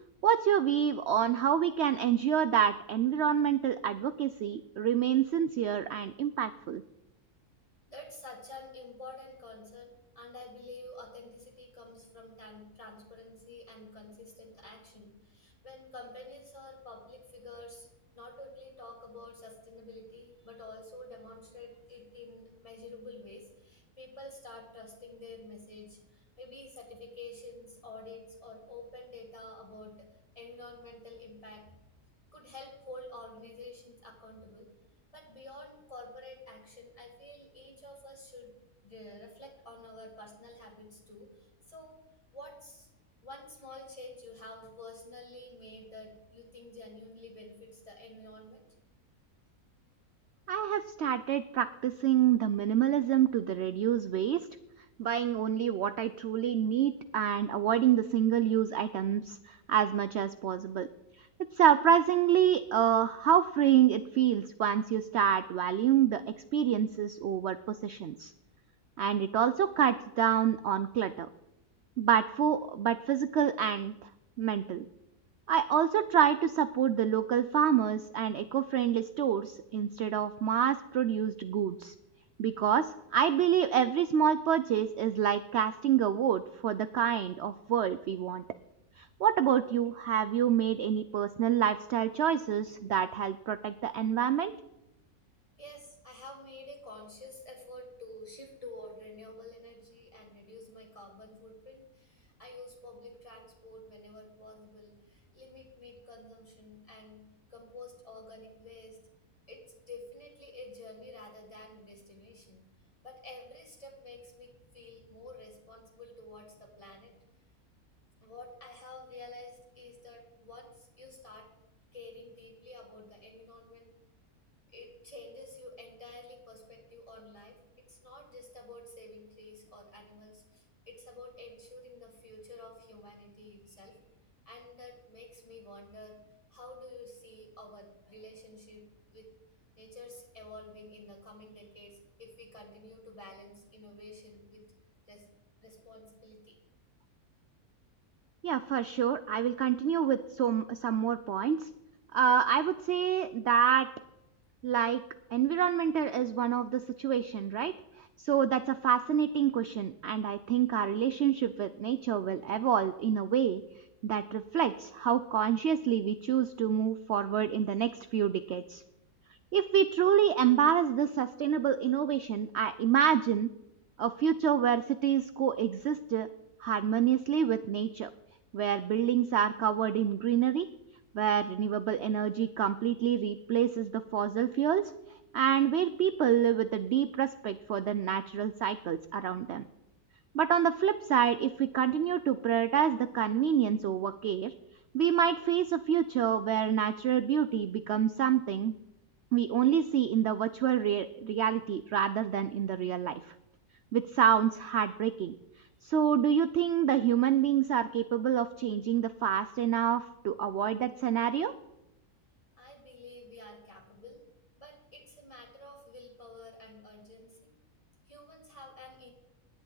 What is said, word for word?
What's your view on how we can ensure that environmental advocacy remains sincere and impactful? That's such an important concern, and I believe authenticity comes from tan- transparency and consistent action. When companies or public figures not only talk about sustainability but also demonstrate it in measurable ways, people start trusting their message. Maybe certifications, audits, or open data about environmental impact could help hold organizations accountable. But beyond corporate action, I feel each of us should re- reflect on our personal habits too. So, what's one small change you have personally made that you think genuinely benefits the environment? I have started practicing the minimalism to the reduce waste, buying only what I truly need and avoiding the single use items as much as possible. It's surprisingly uh, how freeing it feels once you start valuing the experiences over possessions. And it also cuts down on clutter, but for but physical and mental. I also try to support the local farmers and eco-friendly stores instead of mass-produced goods because I believe every small purchase is like casting a vote for the kind of world we want. What about you? Have you made any personal lifestyle choices that help protect the environment? Yes, I have made a conscious effort to shift toward renewable energy and reduce my carbon footprint. I use public transport whenever possible, limit meat consumption, and compost organic waste. It's definitely a journey rather than a destination, but every step makes me feel more responsible towards the planet. What I have realized is that once you start caring deeply about the environment, it changes your entirely perspective on life. It's not just about saving trees or animals, it's about ensuring the future of humanity itself. And that makes me wonder, how do you see our relationship with nature's evolving in the coming decades if we continue to balance innovation with res- responsibility? Yeah, for sure. I will continue with some some more points. Uh, I would say that like environmental is one of the situation, right? So that's a fascinating question, and I think our relationship with nature will evolve in a way that reflects how consciously we choose to move forward in the next few decades. If we truly embrace this sustainable innovation, I imagine a future where cities coexist harmoniously with nature, where buildings are covered in greenery, where renewable energy completely replaces the fossil fuels, and where people live with a deep respect for the natural cycles around them. But on the flip side, if we continue to prioritize the convenience over care, we might face a future where natural beauty becomes something we only see in the virtual rea- reality rather than in the real life, which sounds heartbreaking. So, do you think the human beings are capable of changing the fast enough to avoid that scenario? I believe we are capable, but it's a matter of willpower and urgency. Humans have an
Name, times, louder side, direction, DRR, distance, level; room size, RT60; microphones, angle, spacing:
voice 1, 0.2-6.8 50.5-54.5 55.0-60.9 61.2-61.3 61.5-66.2 66.5-68.3 69.0-71.3 72.0-74.1 74.4-74.9 75.5-81.9 82.4-88.4 89.0-94.5 148.4-151.7 152.1-153.9 154.6-155.0 155.3-163.6 164.0-168.8 169.5-173.5 174.0-176.3 176.6-178.1 178.5-180.7 181.1-184.9 185.3-189.6 190.3-194.5 194.9-198.8 199.3-203.3 203.9-205.3 205.8-211.5, right 9 dB, 65° right, 13 dB, 0.7 m, -27 dB
voice 2, 7.9-17.9 18.1-30.1 30.3-31.8 32.3-34.7 35.1-38.5 38.8-42.0 42.3-42.9 43.2-48.6 95.6-109.0 109.5-109.6 109.9-112.7 113.0-117.1 118.2-121.5 121.9-123.9 124.7-127.5 127.9-134.2 134.5-136.2 136.5-138.8 139.1-139.3 139.8-144.7 145.1-145.2 145.6-146.6 212.6-214.2 214.6-217.5 218.1-219.1, left 2 dB, 20° left, -1 dB, 3.0 m, -49 dB
17.5 x 11.0 x 3.9 m, 0.88 s
omnidirectional pair, 1.6 m